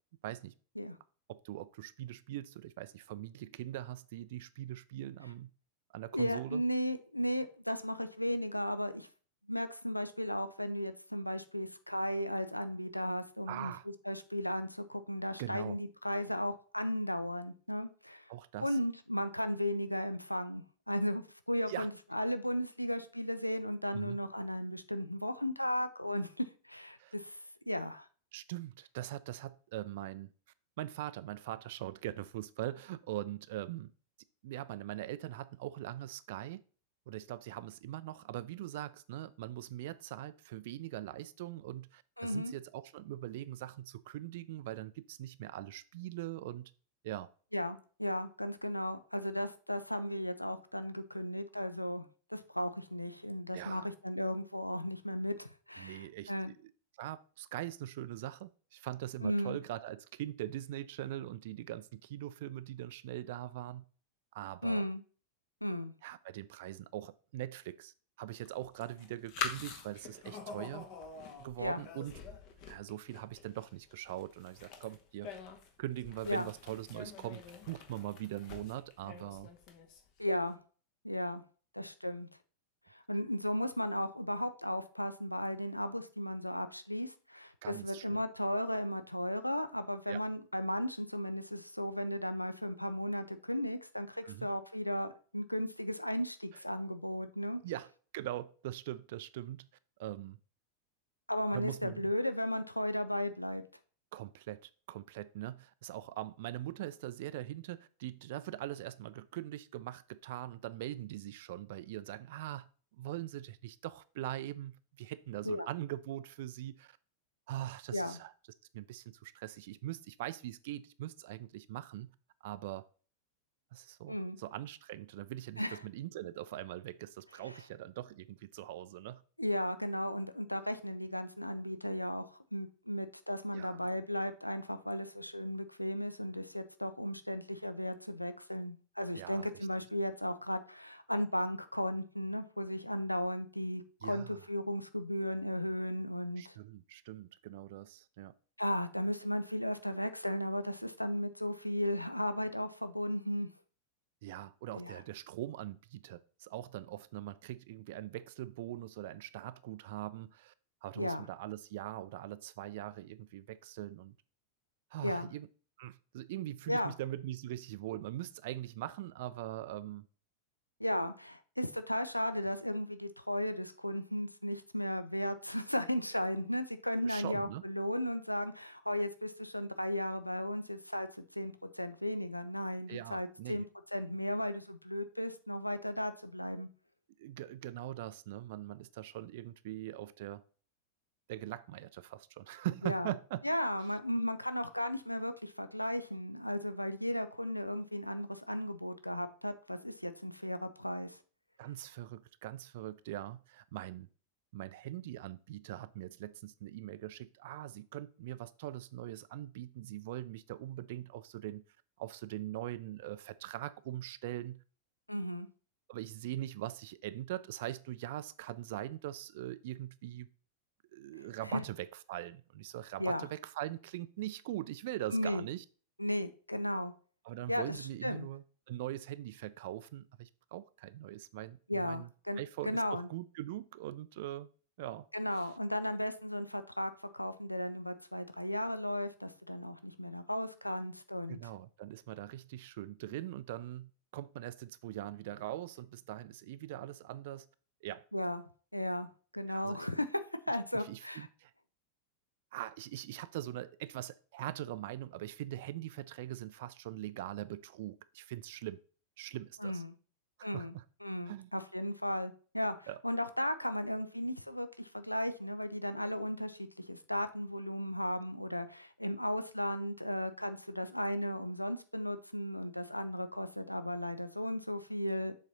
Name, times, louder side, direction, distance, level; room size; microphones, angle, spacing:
voice 1, 0.2-0.5 1.3-5.5 5.9-6.6 13.5-13.9 15.4-15.8 18.3-18.8 21.7-21.9 23.9-24.2 27.0-27.1 28.3-30.3 30.8-33.9 34.4-36.6 37.1-46.7 47.0-47.3 53.5-53.9 55.8-56.7 57.0-63.8 64.3-64.8 66.0-70.9 71.4-72.2 72.7-75.3 75.8-79.5 87.6-88.2 90.1-90.2 94.2-94.5 97.6-99.7 100.0-100.4 101.5-102.1 104.1-112.7 112.9-117.0 117.5-118.3 118.7-122.1 122.4-122.8 123.7-129.2 133.5-133.9 139.2-139.5 144.0-144.4 146.4-148.3 154.2-160.5 160.8-164.2 164.9-165.5 165.8-170.1 177.0-177.6 182.9-183.6 187.2-190.4 191.3-193.4 201.6-204.1 204.5-211.6 212.0-214.6 215.9-220.3 220.9-225.6 227.2-232.1 232.4-234.5 234.8-235.1 235.3-235.5 241.3-247.5 247.8-248.0 249.5-249.9 250.7-251.5 252.5-258.8 259.2-259.8 260.4-260.8 261.3-261.5 262.9-263.0, right 14 dB, 55° right, 0.3 m, -42 dB
voice 2, 6.1-9.1 9.5-13.7 14.1-18.3 18.6-28.1 42.2-42.5 47.5-56.5 59.2-59.6 64.6-65.0 65.6-65.9 71.6-71.8 76.3-76.5 80.2-80.6 81.0-81.4 81.7-82.3 82.9-97.6 101.3-103.6 115.4-115.7 117.9-118.2 124.1-124.4 125.6-125.8 127.5-127.6 129.4-146.6 148.6-153.5 154.7-155.0 161.0-161.3 165.0-165.3 166.7-166.9 170.8-183.6 183.9-186.7 192.8-193.1 193.4-201.2 215.1-215.5 221.4-221.6 223.0-223.3 225.1-225.4 226.0-226.9 227.5-228.3 231.7-233.1 235.1-241.4 248.1-248.4 248.7-250.2 250.5-251.3 259.6-259.9 260.4-260.8 261.0-275.3, equal, 90° left, 0.4 m, -35 dB
sound 1, 68.4-80.2, left 6 dB, 45° left, 1.1 m, -45 dB
7.2 x 4.2 x 4.0 m
figure-of-eight pair, 90°, 0 cm